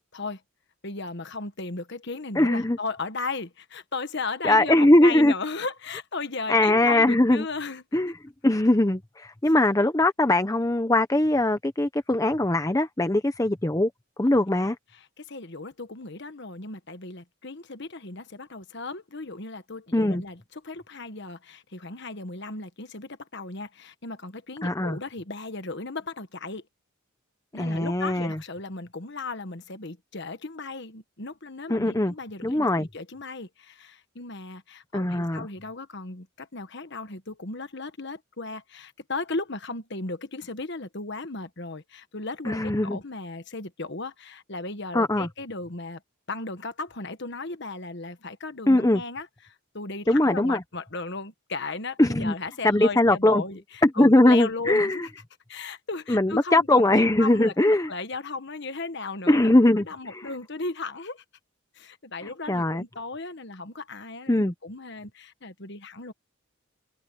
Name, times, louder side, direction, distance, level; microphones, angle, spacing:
voice 1, 0.8-7.8 14.9-26.6 27.5-46.0 46.3-55.1 55.5-59.5 59.8-61.2 61.7-66.1, left 3 dB, 50° left, 1.4 m, -36 dB
voice 2, 2.4-2.8 4.4-5.3 6.5-7.4 7.9-8.1 8.4-13.9 14.2-14.8 19.9-20.2 24.6-25.0 27.6-28.4 31.7-32.1 32.4-32.9 34.9-35.5 42.4-43.0 44.9-45.3 48.7-49.0 50.1-50.6 52.0-52.3 52.6-53.4 53.8-55.1 56.1-57.9 59.3-59.8 60.1-60.2 62.5-62.8 64.3-64.5, left 1 dB, 15° left, 0.7 m, -21 dB
head